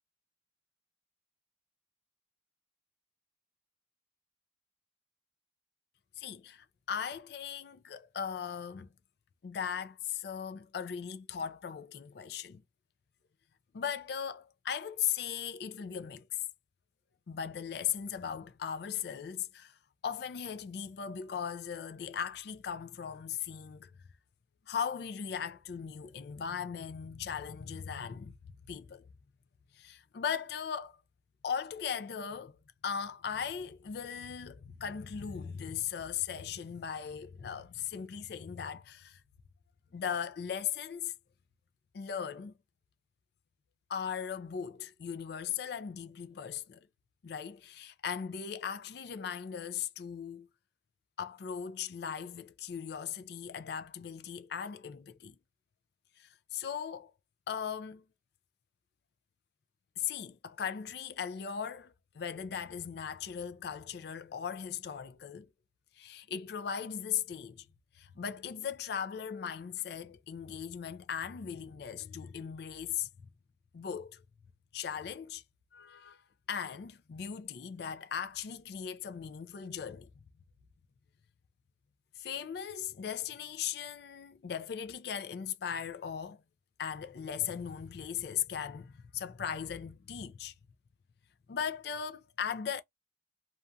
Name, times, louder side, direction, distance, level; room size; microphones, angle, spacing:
voice 1, 6.2-8.9 9.4-12.6 13.7-16.3 17.3-19.8 20.0-23.9 24.7-28.4 28.7-29.1 29.7-31.0 31.4-32.6 32.8-39.2 39.9-41.1 41.9-42.6 43.9-46.9 47.2-50.5 51.2-55.4 56.2-57.1 57.5-58.0 60.0-65.5 66.0-67.6 68.0-73.1 73.7-74.2 74.7-75.4 75.7-76.2 76.5-80.1 82.2-86.4 86.8-90.5 91.5-92.8, left 8 dB, 55° left, 0.3 m, -38 dB
2.4 x 2.2 x 2.5 m
head